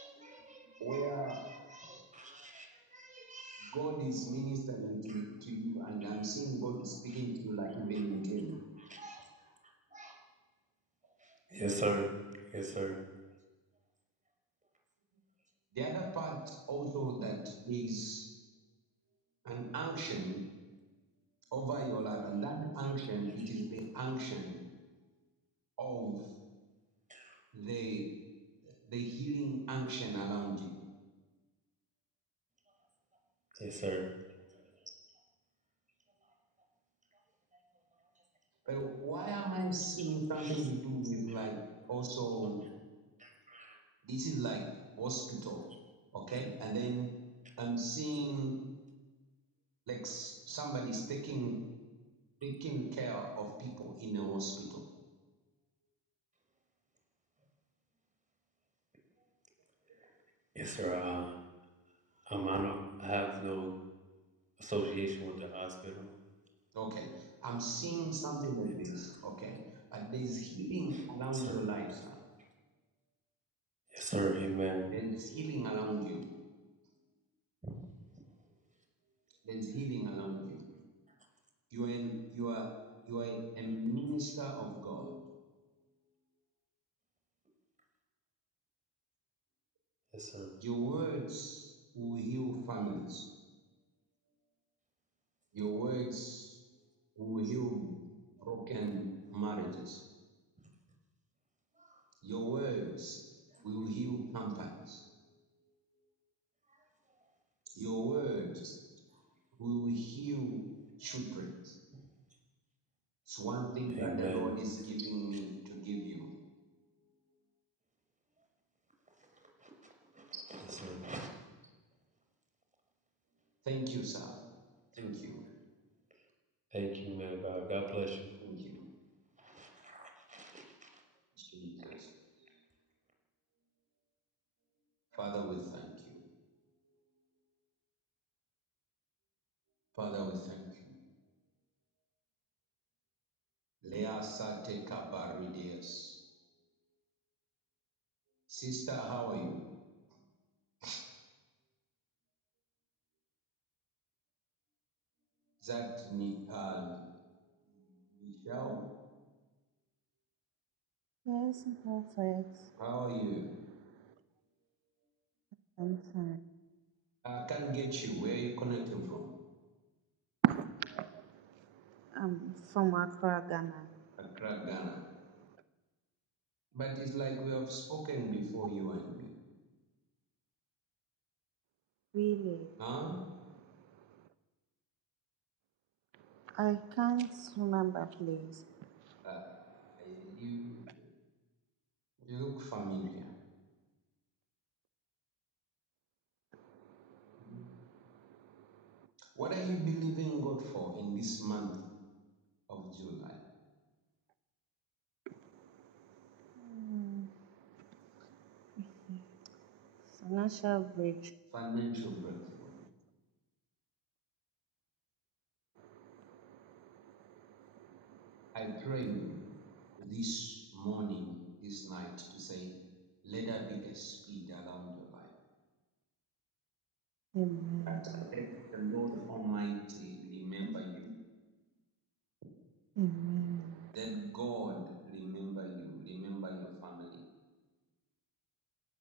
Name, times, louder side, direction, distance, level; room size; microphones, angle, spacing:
voice 1, 0.0-3.8 5.1-5.2 7.1-7.2 8.9-9.2 9.9-10.2 11.2-12.1 12.5-13.0 27.1-27.4 33.6-34.1 40.4-40.6 43.2-43.8 46.3-46.4 60.5-61.4 62.3-63.7 64.6-66.1 68.8-69.1 70.9-71.0 71.3-71.6 73.9-75.0 77.6-77.8 90.1-90.5 101.8-101.9 113.9-114.5 119.6-121.3 124.9-125.0 126.7-128.2 129.4-130.9, right 2 dB, 15° right, 5.6 m, -39 dB
voice 2, 0.8-1.4 3.6-8.6 15.7-18.3 19.4-20.4 21.5-24.6 25.8-26.3 27.5-28.0 28.9-30.8 38.7-41.6 41.9-42.6 44.0-44.7 44.9-45.6 46.1-47.1 47.6-48.6 49.9-51.6 52.4-54.8 66.7-69.6 69.9-72.0 74.9-76.3 79.4-80.8 81.7-82.7 83.1-85.2 90.6-93.2 95.5-96.6 97.2-97.9 98.4-100.0 102.2-103.2 103.6-105.0 107.7-108.7 109.6-110.6 111.0-111.7 113.3-116.3 123.6-124.4 125.0-125.6 128.4-128.9 131.5-132.1 135.1-136.2 139.9-141.0 143.8-146.2 148.5-149.6 150.8-151.0 155.6-157.0 157.7-157.8 158.1-158.9 162.8-163.5 167.2-169.3 174.2-175.0 176.7-179.3 182.8-183.2 189.2-191.1 192.2-193.4 197.4-197.6 199.3-201.7 202.7-203.4 211.5-212.7 218.5-219.4 220.0-222.8 223.2-225.3 227.9-228.0 228.3-228.5 228.7-231.1 233.9-237.2, right 3 dB, 55° right, 4.8 m, -38 dB
voice 3, 161.3-162.7 164.0-164.1 165.8-166.4 170.4-174.0 182.1-182.7 186.4-189.2 190.3-190.4 196.5-199.1 205.3-211.3 212.6-212.9 215.8-218.5 219.6-220.0 227.3-228.2 233.0-233.9, right 12 dB, 75° right, 1.0 m, -38 dB
26.0 x 18.5 x 7.6 m
cardioid pair, 120°, 45 cm